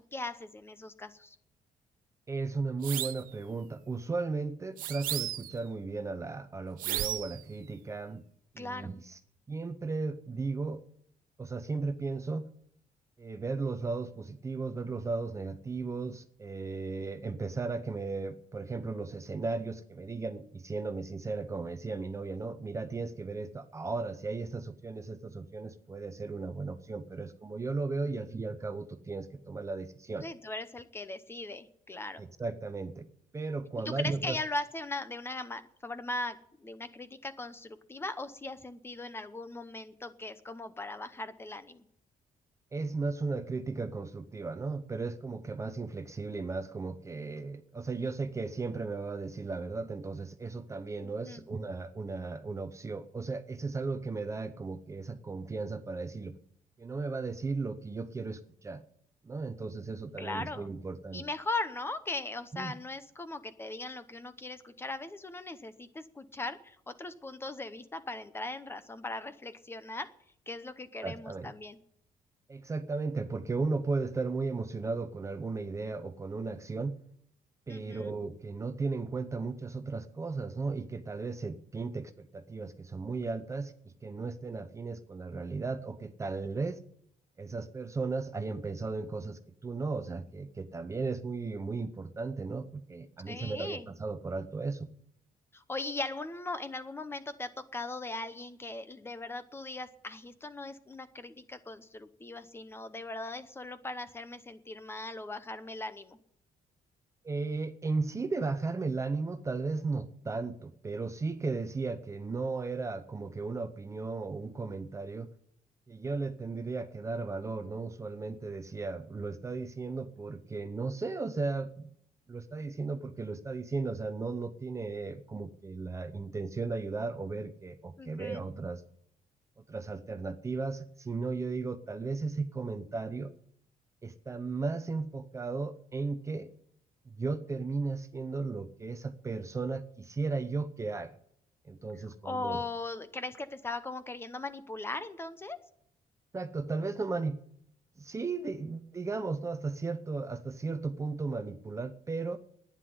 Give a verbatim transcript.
¿Qué haces en esos casos? Es una muy buena pregunta. Usualmente trato de escuchar muy bien a la, a la opinión o a la crítica Claro, y siempre digo, o sea, siempre pienso eh, ver los lados positivos, ver los lados negativos, eh, empezar a que me, por ejemplo, los escenarios que me digan, y siéndome sincera, como me decía mi novia, no, mira, tienes que ver esto. Ahora, si hay estas opciones, estas opciones puede ser una buena opción, pero es como yo lo veo y al fin y al cabo tú tienes que tomar la decisión. sí, tú eres el que decide, claro. Exactamente. Pero ¿Y tú cuando hay crees que otras. ella lo hace una de una ma forma de una crítica constructiva o sí has sentido en algún momento que es como para bajarte el ánimo? Es más una crítica constructiva, ¿no? Pero es como que más inflexible y más como que, o sea, yo sé que siempre me va a decir la verdad, entonces eso también no es Ujú, una, una, una opción. O sea, eso es algo que me da como que esa confianza para decirlo, que no me va a decir lo que yo quiero escuchar, ¿no? Entonces eso también es muy claro. Y importante. mejor, ¿no? Que, o sea, no es como que te digan lo que uno quiere escuchar. A veces uno necesita escuchar otros puntos de vista para entrar en razón, para reflexionar, que es lo que queremos Exactamente. también. Exactamente, porque uno puede estar muy emocionado con alguna idea o con una acción, Ujú, pero que no tiene en cuenta muchas otras cosas, ¿no? Y que tal vez se pinte expectativas que son muy altas y que no estén afines con la realidad, o que tal vez esas personas hayan pensado en cosas que tú no, o sea, que, que también es muy, muy importante, ¿no? Porque a mí se me había sí. pasado por alto eso. Oye, ¿y algún mo en algún momento te ha tocado de alguien que de verdad tú digas: "Ay, esto no es una crítica constructiva, sino de verdad es solo para hacerme sentir mal o bajarme el ánimo"? Eh, en sí de bajarme el ánimo, tal vez no tanto, pero sí que decía que no era como que una opinión o un comentario que yo le tendría que dar valor, ¿no? Usualmente decía, lo está diciendo porque no sé, o sea, lo está diciendo porque lo está diciendo, o sea, no, no tiene como que la intención de ayudar o ver que, o que vea Ujú. otras, otras alternativas, sino yo digo, tal vez ese comentario está más enfocado en que yo termine haciendo lo que esa persona quisiera yo que haga. Entonces, cuando, ¿O crees que te estaba como queriendo manipular entonces? exacto, tal vez no mani, sí, di- digamos, ¿no? Hasta cierto, hasta cierto punto manipular, pero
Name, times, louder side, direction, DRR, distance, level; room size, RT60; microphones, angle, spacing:
voice 1, 0.1-1.4 8.6-8.9 28.1-28.2 30.2-32.2 34.0-41.8 51.0-51.4 60.2-60.7 61.1-70.1 70.5-71.8 77.7-78.1 93.3-93.9 95.5-106.2 128.0-128.4 142.2-145.6, left 2 dB, 15° left, 12 dB, 0.8 m, -39 dB
voice 2, 2.3-8.2 8.5-9.2 9.5-10.8 11.4-12.4 13.2-30.2 32.2-33.0 33.3-34.4 42.7-56.3 56.8-58.8 59.2-61.2 62.5-62.7 71.0-71.5 72.5-77.0 77.7-86.8 87.4-94.9 107.2-115.3 115.9-121.9 122.3-128.8 129.6-133.3 134.0-136.5 137.1-141.2 141.6-142.6 146.3-147.4 148.0-152.4, right 3 dB, 20° right, 11 dB, 0.7 m, -35 dB
sound 1, 2.8-3.3 4.8-5.6 6.8-7.4, right 13 dB, 75° right, 0.6 m, -34 dB
11.5 x 9.8 x 9.5 m, 0.70 s
cardioid pair, 150°, 14 cm